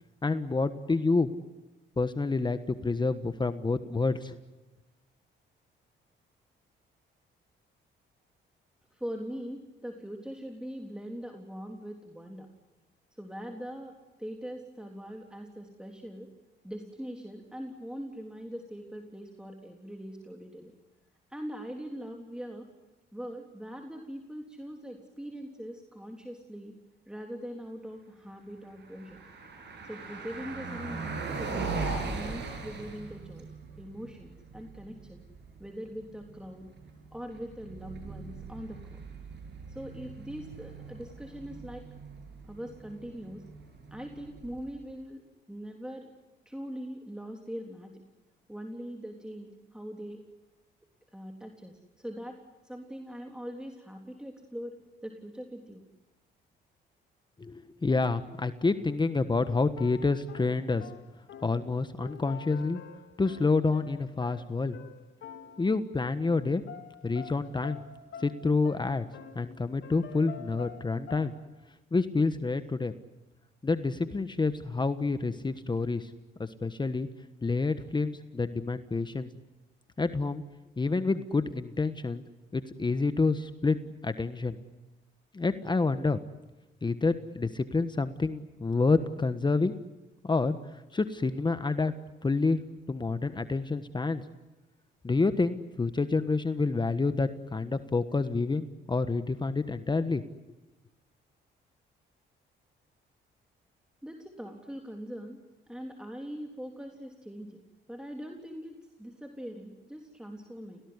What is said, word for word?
And what do you personally like to preserve bo- from both worlds? For me, the future should be blend warmth with wonder. So where the theaters survive as a special destination and home remains a safer place for everyday storytelling. And I did love a world where the people choose experiences consciously rather than out of habit or pressure. So preserving the cinema together means preserving the choice, emotions, and connection, whether with the crowd or with the loved ones on the call. So if this uh, discussion is like ours continues, I think movie will never truly lose their magic. Only the change how they uh, touch us. So that's something I am always happy to explore the future with you. Yeah, I keep thinking about how theaters trained us, almost unconsciously, to slow down in a fast world. You plan your day, reach on time, sit through ads, and commit to full nerd runtime, which feels rare today. The discipline shapes how we receive stories, especially layered films that demand patience. At home, even with good intentions, it's easy to split attention. Yet I wonder, is that discipline something worth conserving, or should cinema adapt fully to modern attention spans? Do you think future generation will value that kind of focus viewing or redefine it entirely? That's a thoughtful concern, and I focus is changing, but I don't think it's disappearing, just transforming.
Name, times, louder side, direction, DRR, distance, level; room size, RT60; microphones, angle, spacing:
voice 1, 0.2-1.3 2.0-4.4 57.4-60.9 61.4-62.8 63.2-64.8 65.6-66.6 67.0-67.8 68.2-69.0 69.3-71.3 71.9-72.9 73.6-76.1 76.4-77.1 77.4-79.3 80.0-80.4 80.8-82.2 82.5-83.8 84.0-84.6 85.3-86.2 86.8-89.8 90.2-91.9 92.2-92.6 92.9-94.2 95.0-100.2, left 3 dB, 20° left, 11 dB, 1.4 m, -28 dB
voice 2, 8.9-12.5 13.1-16.3 16.6-20.7 21.3-22.7 23.1-26.7 27.1-29.2 29.8-31.8 32.1-33.5 33.8-35.2 35.6-36.7 37.1-39.0 39.7-41.9 42.5-43.4 43.9-45.2 45.5-46.1 46.5-48.0 48.5-50.2 51.1-54.8 55.0-55.8 104.0-105.4 105.7-110.8, equal, 5° right, 3 dB, 3.6 m, -42 dB
Car passing by, 28.7-44.8, right 4 dB, 60° right, 7.9 m, -40 dB
sound 1, 59.4-65.9 66.2-66.4 66.7-71.3, left 8 dB, 70° left, 4.0 m, -47 dB
29.5 x 18.5 x 9.7 m, 1.1 s
cardioid pair, 90°, 20 cm